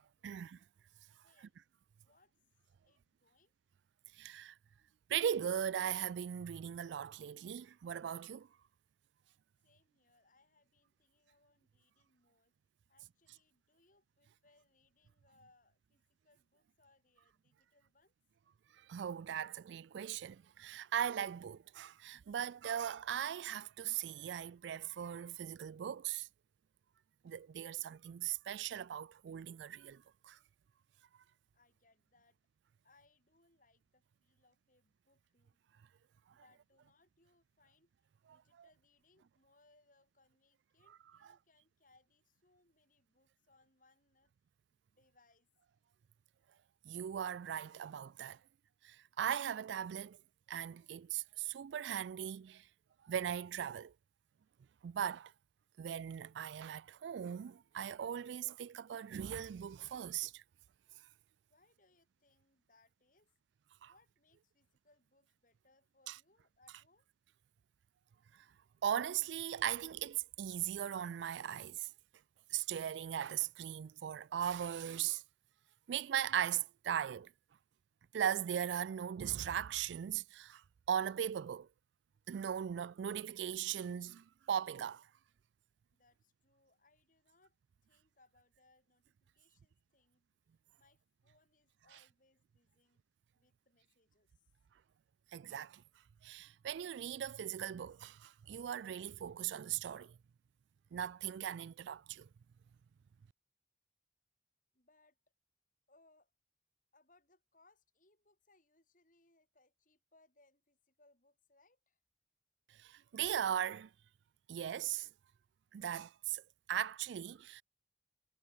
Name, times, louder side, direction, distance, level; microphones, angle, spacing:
voice 1, 0.2-0.6 4.1-4.5 5.1-8.5 18.7-26.3 27.2-30.4 38.5-38.7 46.8-48.4 48.8-50.2 50.5-52.7 53.0-53.9 54.8-55.3 55.8-60.4 63.8-63.9 66.1-66.2 68.3-68.5 68.8-71.9 72.5-75.2 75.9-77.3 78.1-81.7 82.3-85.1 95.3-95.8 96.2-100.2 100.9-102.3 112.7-113.9 114.5-115.1 115.7-116.4 116.7-117.6, right 9 dB, 75° right, 0.3 m, -39 dB
voice 2, 1.2-1.6 2.0-2.3 2.8-3.5 9.6-12.6 12.9-18.1 31.5-32.4 32.8-35.6 36.3-37.9 38.3-44.3 44.8-45.5 61.5-63.3 63.8-67.1 85.9-87.6 87.8-90.3 90.8-93.0 93.3-94.5 104.7-105.2 105.9-106.3 106.9-112.0, left 2 dB, 45° left, 7.4 m, -72 dB
head